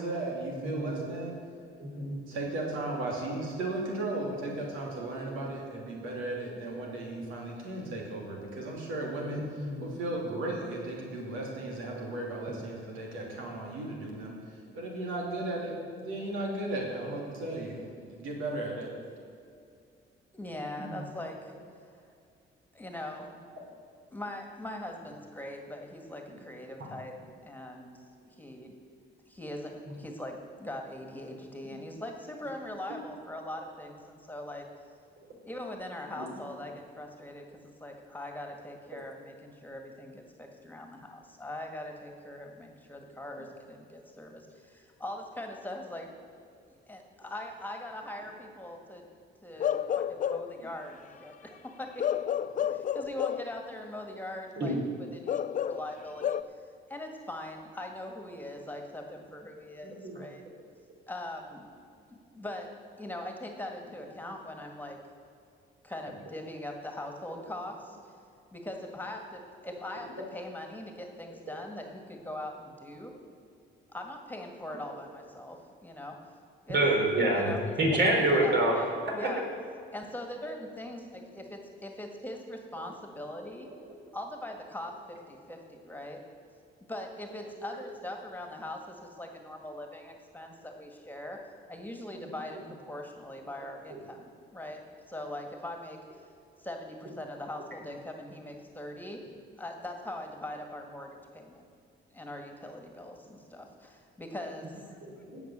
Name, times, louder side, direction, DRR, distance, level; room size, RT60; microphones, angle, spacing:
voice 1, 0.0-1.4 2.3-17.8 18.1-18.9, right 2 dB, 90° right, -2 dB, 2.8 m, -35 dB
voice 2, 0.6-1.1 1.8-2.2 9.2-9.9 10.3-10.4 20.8-21.1 29.8-29.9 36.1-36.3 54.6-54.8 59.8-60.2 74.7-74.8 76.7-78.8 83.7-83.8 87.7-87.8 92.2-92.6 93.9-94.0 105.0-105.4, right 1 dB, 60° right, -1 dB, 3.8 m, -28 dB
voice 3, 20.3-21.5 22.7-23.3 24.1-27.1 27.4-28.0 28.3-28.7 29.3-34.7 35.4-46.1 46.7-49.1 49.4-52.1 52.6-56.4 56.9-60.4 61.1-61.7 62.1-62.7 63.0-65.0 65.8-68.1 68.5-73.1 73.9-76.2 76.7-76.8 77.3-78.9 79.1-79.4 79.9-83.7 84.1-86.2 86.9-91.4 91.7-96.2 96.6-99.2 99.6-101.7 102.1-103.4 104.2-105.0, left 1 dB, 10° left, 3 dB, 1.8 m, -41 dB
Bark / Livestock farm animals working animals, 49.6-50.6 52.0-53.5 55.3-56.4, left 9 dB, 40° left, 0.4 m, -30 dB
16.5 x 6.0 x 7.5 m, 2.4 s
cardioid pair, 90°, 20 cm